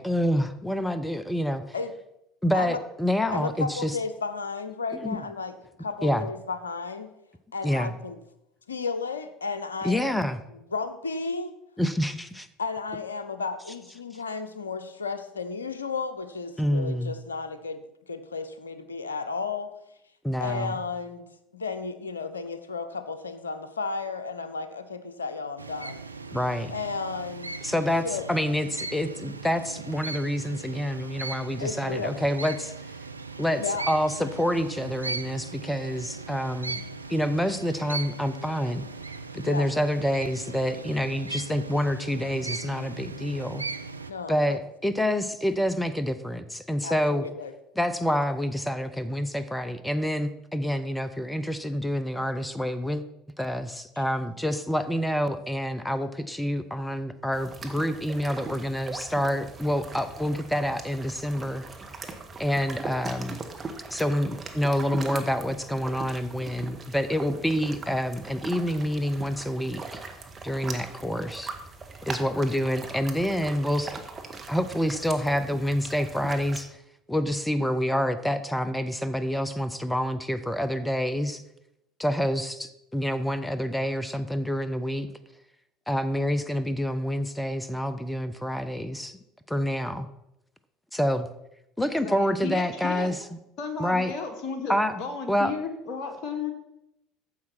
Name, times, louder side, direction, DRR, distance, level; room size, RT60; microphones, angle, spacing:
voice 1, 0.0-1.6 2.4-3.9 5.0-5.2 6.0-6.3 7.6-8.0 9.8-10.4 11.8-12.5 16.6-17.1 20.2-20.8 26.3-26.7 27.6-32.7 33.4-36.8 37.1-38.9 39.3-43.6 44.3-47.2 47.8-53.0 53.4-61.6 62.4-63.4 63.9-70.0 70.4-71.5 72.0-73.9 74.5-76.7 77.1-81.4 82.0-85.1 85.9-89.2 89.5-90.1 90.9-91.3 91.8-93.2 93.8-94.1 94.7-94.9 95.3-95.5, equal, 5° left, 12 dB, 0.6 m, -27 dB
voice 2, 3.3-5.5 5.8-7.1 7.5-8.2 8.7-10.2 10.5-11.5 12.6-19.7 20.4-26.0 26.7-27.7 28.0-28.3 31.6-32.1 33.6-33.9 39.4-39.7 44.1-44.6 46.8-47.5 54.0-54.1, left 4 dB, 80° left, 11 dB, 0.6 m, -33 dB
sound 1, 25.6-44.1, right 3 dB, 85° right, 0.4 m, -38 dB
sound 2, 57.3-76.6, right 4 dB, 25° right, 1.1 m, -40 dB
voice 3, 92.0-93.1 93.6-96.5, left 5 dB, 45° left, 6 dB, 1.2 m, -34 dB
9.4 x 7.3 x 4.5 m, 0.85 s
figure-of-eight pair, 65°, 0 cm